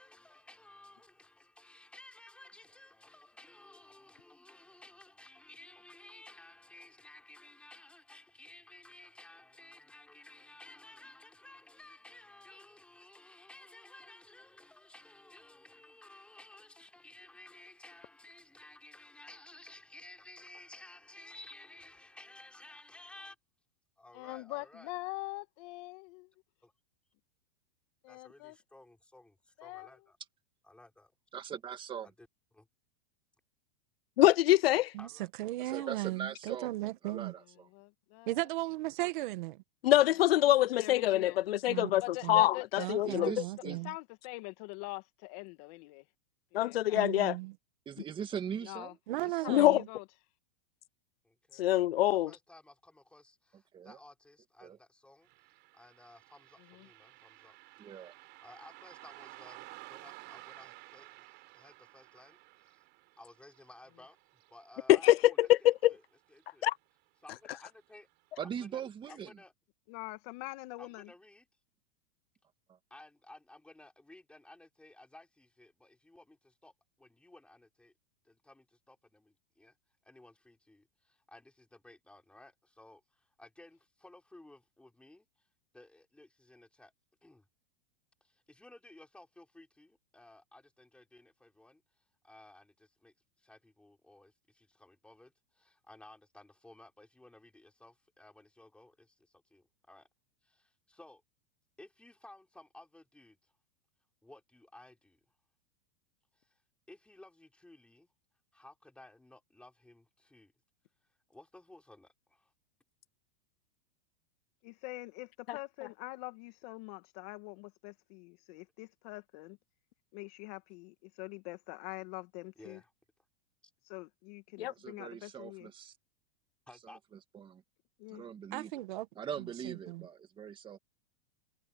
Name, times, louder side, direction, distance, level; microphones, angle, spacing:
voice 1, 0.0-23.4 24.0-24.9 26.6-26.7 28.1-30.2 30.6-31.1 32.2-32.3 32.5-32.7 35.0-35.3 35.8-36.0 51.2-57.6 58.4-62.8 63.2-64.2 64.5-66.0 66.3-66.7 67.2-68.1 68.4-69.5 70.8-71.5 72.9-76.7 77.0-77.9 78.2-79.8 80.0-85.5 85.7-86.9 87.2-87.5 88.2-91.8 92.2-100.1 100.4-101.2 101.8-103.4 104.2-105.2 106.3-106.6 106.9-108.1 108.5-110.5 111.3-112.5 122.6-122.9 123.6-123.7 126.7-127.0, left 2 dB, 5° left, 4.4 m, -56 dB
voice 2, 24.1-26.3 28.0-28.6 29.6-29.9 37.7-38.4 40.6-41.4 42.0-42.9 43.2-43.4 43.8-46.0 46.5-47.4 48.6-48.9 49.4-50.0 56.7-56.9 69.9-71.1 114.6-119.6 120.1-122.8 123.8-125.7 128.0-128.3, left 23 dB, 45° left, 2.4 m, -44 dB
voice 3, 31.3-32.1 35.7-36.7 37.0-37.7 43.0-43.8 47.9-49.3 53.7-54.0 54.6-54.8 57.8-58.1 68.4-69.3 72.7-72.8 124.8-125.9 127.3-127.6 128.1-128.7 129.2-130.8, right 8 dB, 15° right, 1.9 m, -41 dB
voice 4, 34.2-34.9 39.8-42.6 42.9-43.3 46.5-47.3 49.5-49.8 51.6-52.3 64.9-65.9 66.6-66.7 115.5-115.6 124.6-124.7, left 14 dB, 85° left, 0.7 m, -25 dB
voice 5, 35.4-37.3 38.3-39.6 41.6-41.9 42.2-42.4 42.8-43.9 46.9-47.5 49.1-49.9 128.5-129.1 129.4-130.1, right 18 dB, 55° right, 2.0 m, -36 dB
Car passing by, 55.2-66.1 66.4-66.5 67.4-67.6 68.0-68.1 68.6-68.7, right 23 dB, 35° right, 5.1 m, -54 dB
supercardioid pair, 155°, 29 cm